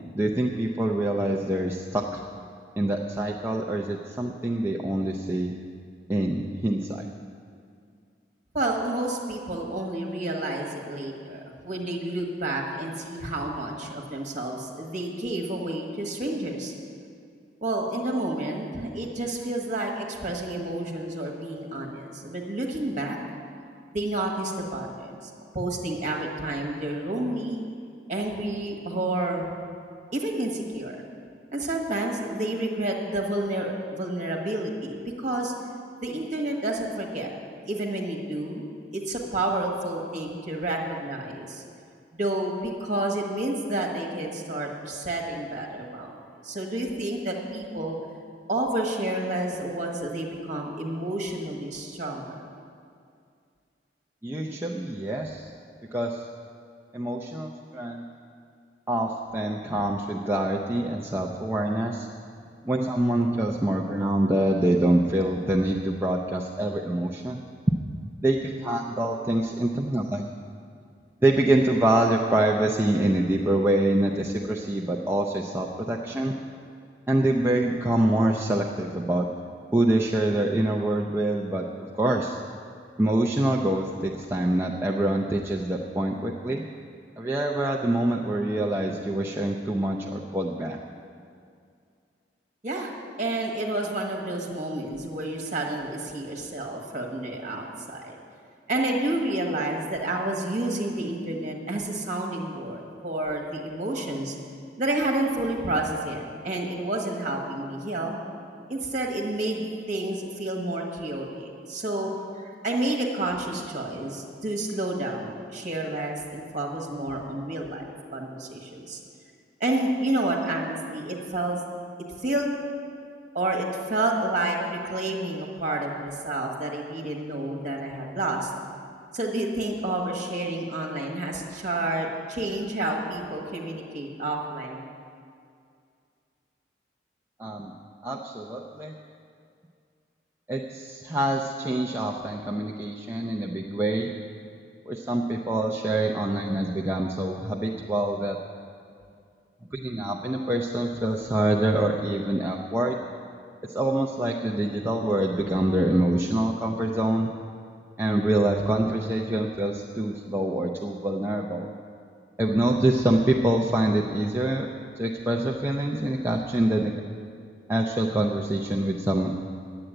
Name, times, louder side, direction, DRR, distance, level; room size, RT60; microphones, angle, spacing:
voice 1, 0.1-2.2 2.8-5.5 6.1-7.1 54.2-55.5 55.9-56.2 56.9-58.0 58.9-62.1 62.6-67.4 68.2-70.3 71.2-76.3 77.1-79.3 79.7-82.4 83.0-86.6 87.2-90.8 137.4-137.7 138.0-138.9 140.5-144.1 144.9-148.4 149.7-153.0 153.7-157.3 158.0-161.7 162.4-164.7 165.0-166.9 167.7-169.3, right 1 dB, 15° right, -2 dB, 0.5 m, -25 dB
voice 2, 8.5-16.7 17.6-23.2 23.9-27.6 28.1-29.5 30.1-31.0 31.5-35.5 36.0-37.3 37.7-41.6 42.1-46.2 46.4-48.0 48.5-52.4 92.6-98.2 98.7-104.3 104.8-108.2 108.7-119.0 119.6-121.6 122.2-122.5 123.3-128.5 129.1-134.9, right 1 dB, 45° right, 0 dB, 1.6 m, -30 dB
9.8 x 7.9 x 8.8 m, 2.3 s
head